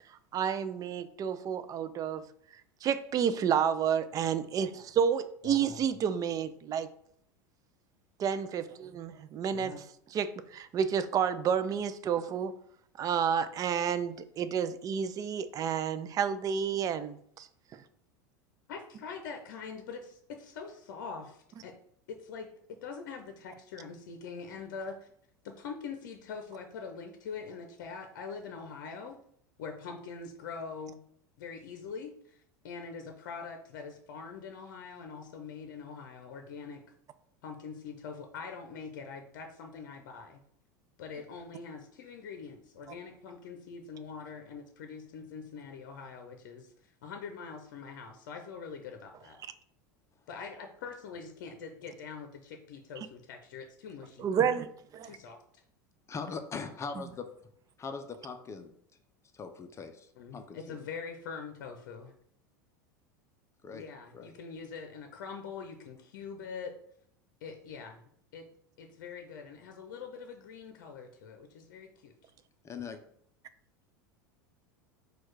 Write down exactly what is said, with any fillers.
I make tofu out of chickpea flour and it's so easy to make, like ten fifteen minutes chick, which is called Burmese tofu. Uh, and it is easy and healthy and I've tried that kind, but it's it's so soft. It, it's like it doesn't have the texture I'm seeking. And the the pumpkin seed tofu, I put a link to it in the chat. I live in Ohio, where pumpkins grow very easily, and it is a product that is farmed in Ohio and also made in Ohio, organic pumpkin seed tofu. I don't make it. I That's something I buy. But it only has two ingredients, organic pumpkin seeds and water, and it's produced in Cincinnati, Ohio, which is one hundred miles from my house. So I feel really good about that. But I, I personally just can't d- get down with the chickpea tofu texture. It's too mushy for me, well, too soft. How do, how does the how does the pumpkin tofu taste? Pumpkin It's a seed. very firm tofu. Great, Yeah, you great. can use it in a crumble, you can cube it. It yeah, it it's very good, and it has a little bit of a green color to it, which is very cute. And the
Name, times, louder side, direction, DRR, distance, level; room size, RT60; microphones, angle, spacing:
voice 1, 0.3-2.2 2.8-6.9 8.2-9.7 10.1-12.5 13.0-17.5 17.7-17.8 54.2-54.7 54.9-55.1 56.9-57.1, right 8 dB, 35° right, 12 dB, 0.4 m, -30 dB
voice 2, 5.4-5.8 9.5-9.8 18.7-21.7 22.1-25.1 25.4-29.2 29.6-31.0 31.4-32.4 32.6-36.8 37.4-40.4 41.0-49.4 50.3-54.3 55.0-55.4 60.1-62.1 63.7-66.7 67.4-68.0 68.3-68.4 68.8-72.1, left 5 dB, 70° left, 5 dB, 0.6 m, -43 dB
voice 3, 56.1-57.3 57.8-58.7 59.4-59.9 60.3-60.6 63.6-63.8 64.1-64.3 72.6-73.0, left 5 dB, 30° left, 7 dB, 0.6 m, -40 dB
4.4 x 2.4 x 4.7 m, 0.67 s
hypercardioid pair, 95°, 10 cm